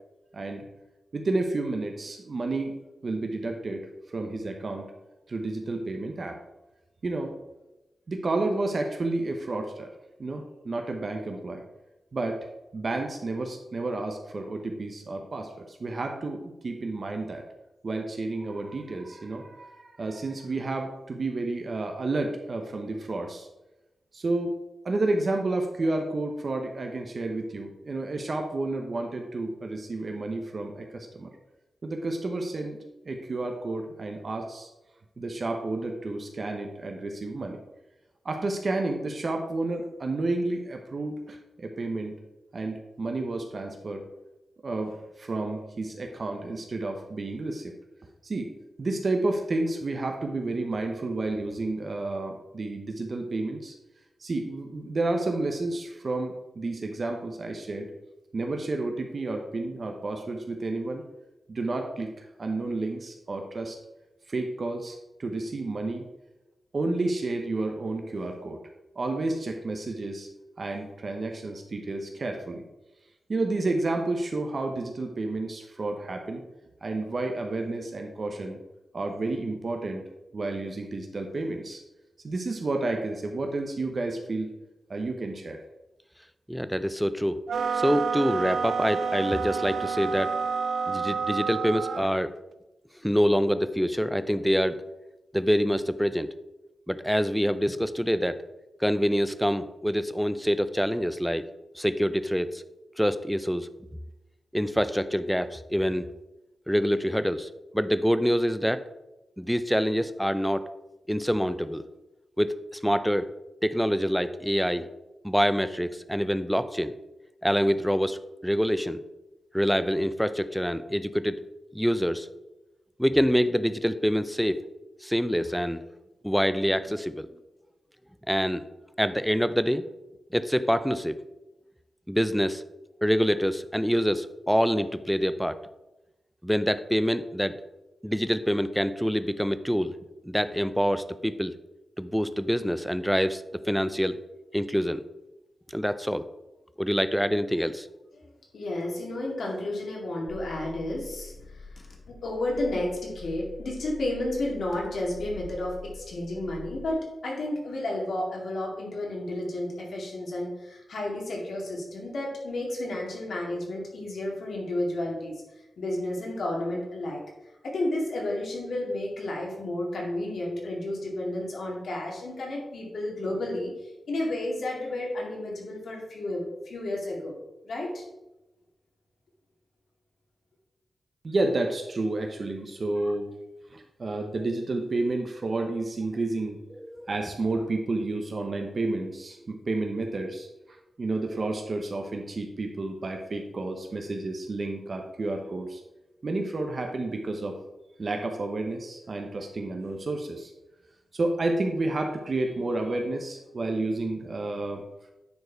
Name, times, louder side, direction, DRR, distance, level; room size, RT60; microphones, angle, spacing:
voice 1, 0.3-0.7 1.1-2.7 3.0-4.9 5.3-6.4 7.0-7.3 8.1-9.9 10.2-11.6 12.1-12.4 12.7-17.4 17.8-23.5 24.1-24.6 24.8-31.3 31.8-32.8 33.1-34.7 35.2-37.6 38.2-42.1 42.5-44.0 44.6-47.7 48.2-48.5 48.8-53.7 54.2-57.9 58.3-61.0 61.5-63.8 64.3-66.1 66.7-68.6 68.9-70.3 70.6-72.6 73.3-76.4 76.8-78.6 78.9-80.0 80.3-81.8 82.2-84.5 84.9-85.6 181.2-183.3 183.7-186.6 187.1-195.8 196.2-197.6 198.0-200.5 201.1-204.8, right 2 dB, 45° right, 3 dB, 0.9 m, -31 dB
voice 2, 86.5-87.4 87.7-90.3 90.9-92.3 93.0-94.8 95.3-96.3 96.9-98.4 98.8-101.4 101.7-102.6 103.0-103.7 104.5-106.1 106.7-108.8 109.4-110.7 111.1-111.8 112.4-113.3 113.6-114.8 115.2-116.9 117.4-119.0 119.5-121.4 121.7-122.3 123.0-124.6 125.0-125.9 126.2-127.3 128.3-128.6 129.0-129.9 130.3-131.2 132.1-132.6 133.0-135.6 136.4-137.6 138.0-139.9 140.3-141.5 142.0-144.2 144.5-145.0 145.7-146.2 146.8-147.9 186.9-187.1, equal, ahead, 12 dB, 0.4 m, -26 dB
sound 1, 87.5-92.1, right 5 dB, 80° right, 0.4 m, -29 dB
voice 3, 148.1-151.6 152.1-165.4 165.8-167.2 167.6-173.7 174.1-177.3 177.6-178.0, left 1 dB, 70° left, -1 dB, 2.3 m, -32 dB
Car / Engine, 150.3-156.9, left 3 dB, 40° left, 1.4 m, -45 dB
9.5 x 4.6 x 4.6 m, 0.99 s
wide cardioid pair, 130°, 0 cm